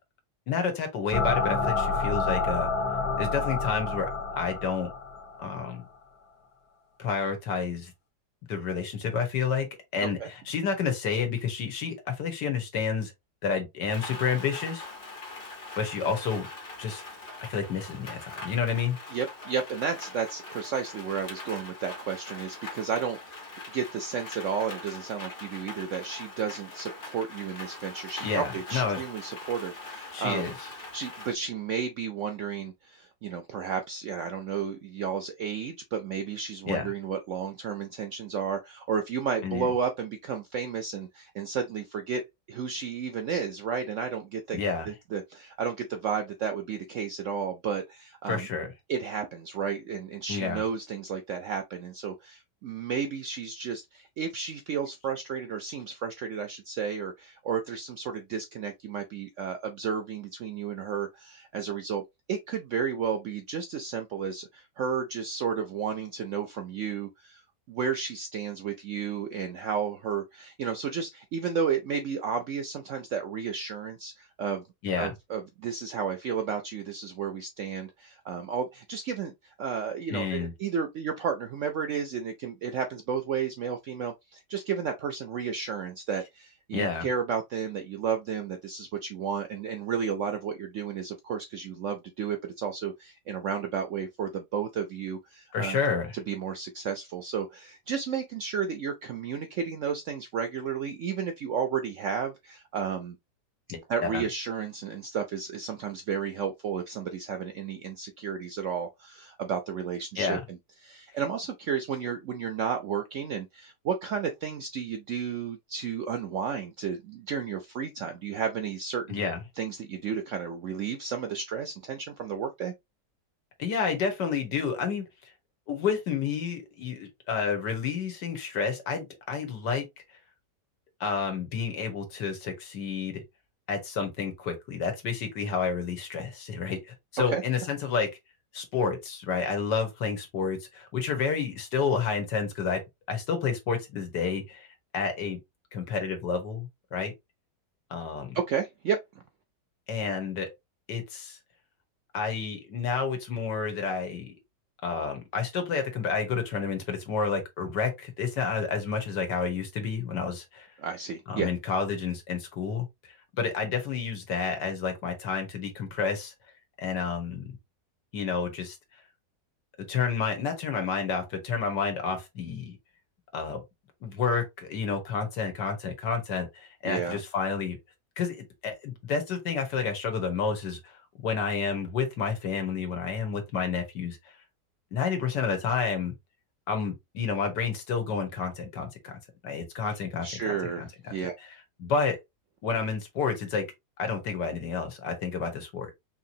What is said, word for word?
Not a type of way about it, but I feel like she feels like, uh there's definitely times where I don't, um prioritize the relationship, I feel like, and Okay. she's not gonna say it because she she I feel like she understands that I am super ambitious, but she also just, I feel like, misses me at times, you know what I mean? Yep, yep, and that's that's precisely where I was going with that question is because I don't get the sense at all, and it doesn't sound like you do either, that she doesn't support you in this venture. She's Yeah, probably no, extremely supportive. she Um, is. she, but she may be wondering, you know, perhaps, yeah, I don't know y'all's age, but maybe she's Yeah, wondering what long-term intentions are, or if you might blow mhm, up and become famous and and suddenly forget who she even is, right? And I don't get the yeah, the, the I don't get the vibe that that would be the case at all, but for um, sure. it happens, right? And and she Yeah, knows things like that happen, and so maybe she's just if she feels frustrated or seems frustrated, I should say, or or if there's some sort of disconnect you might be uh, observing between you and her as a result, it could very well be just as simple as her just sort of wanting to know from you where she stands with you and how her you know so just even though it may be obvious sometimes that reassurance of of yeah, of this is how I feel about you, this is where we stand, um all just given uh you know e- mm, either your partner, whomever it is, and it can it happens both ways, male, female, just giving that person reassurance that you yeah, care about them, that you love them, that this is what you want, and and really a lot of what you're doing is of course because you love to do it, but it's also in a roundabout way for the both of you for uh, to, sure. to be more successful. So just making sure that you're communicating those things regularly, even if you already have, um, that Yeah, reassurance and, and stuff is, is sometimes very helpful if somebody's having any insecurities at all about the relationship. yeah. And and I'm also curious when you're when you're not working, and what kind of things do you do to unwind to during your free time? Do you have any certain Yeah. things that you do to kind of relieve some of the stress and tension from the workday? Yeah, I definitely do. I mean, with me, you uh, releasing stress, I d I like, um, being able to succeed at something quickly. That's basically how I release stress, right? So Okay. in the sense of, like, sports, right? I love playing sports, which are very still high intense because I I still play sports to this day at a competitive level, right? Um, Okay. Yep. and it's I now it's more that I um I still play at the comp I go to tournaments, but it's more like a rec. It's not as much as like how I used to be when I was I see. um Yeah. in college and, s- and school. But it, I definitely use that as like my time to decompress and um you know just turn my not turn my mind off, but turn my mind off the uh work, you know, content, content, content, and I can Yeah. just finally because that's the thing I feel like I struggle the most is when I am with my family, when I am with my nephews, ninety percent of the time, I'm, you know, my brain's still going content, content, content, right? It's content, content, content, Sure. content, Yeah. content. But when I'm in sports, it's like I don't think about anything else. I think about the sport.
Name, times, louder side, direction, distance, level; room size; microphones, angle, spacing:
voice 1, 0.5-2.7 3.2-4.9 5.4-5.8 7.0-7.9 8.5-9.7 9.9-13.1 13.4-14.9 15.8-16.5 16.8-17.0 17.4-19.0 28.2-29.0 30.1-30.5 36.6-36.9 39.4-39.7 44.5-44.9 48.3-48.7 50.3-50.6 74.8-75.1 80.1-80.5 86.7-87.1 95.5-96.1 103.7-104.2 110.2-110.4 119.1-119.4 123.6-125.0 125.7-129.9 131.0-133.2 133.7-136.8 137.1-138.1 138.5-142.8 143.1-144.7 144.9-145.4 145.7-147.1 147.9-148.4 149.9-150.5 150.9-151.4 152.1-154.3 154.8-160.7 161.3-166.3 166.8-167.5 168.1-168.8 169.9-172.8 173.3-173.6 174.0-177.8 178.2-184.2 184.9-186.1 186.7-190.5 191.2-192.2 192.6-193.6 194.0-195.9, left 6 dB, 85° left, 1.8 m, -30 dB
sound 1, 1.1-5.7, left 4 dB, 70° left, 1.7 m, -28 dB
Rain, 13.9-31.3, left 3 dB, 40° left, 1.1 m, -42 dB
voice 2, 19.1-30.5 30.9-42.2 42.5-44.6 44.9-48.5 48.9-62.0 62.3-67.4 67.7-74.7 75.0-95.8 96.1-103.2 103.9-119.2 119.6-122.7 137.3-137.4 148.3-149.0 160.8-161.5 176.8-177.2 190.2-191.3, right 7 dB, 75° right, 0.7 m, -32 dB
4.6 x 3.0 x 2.7 m
omnidirectional pair, 1.8 m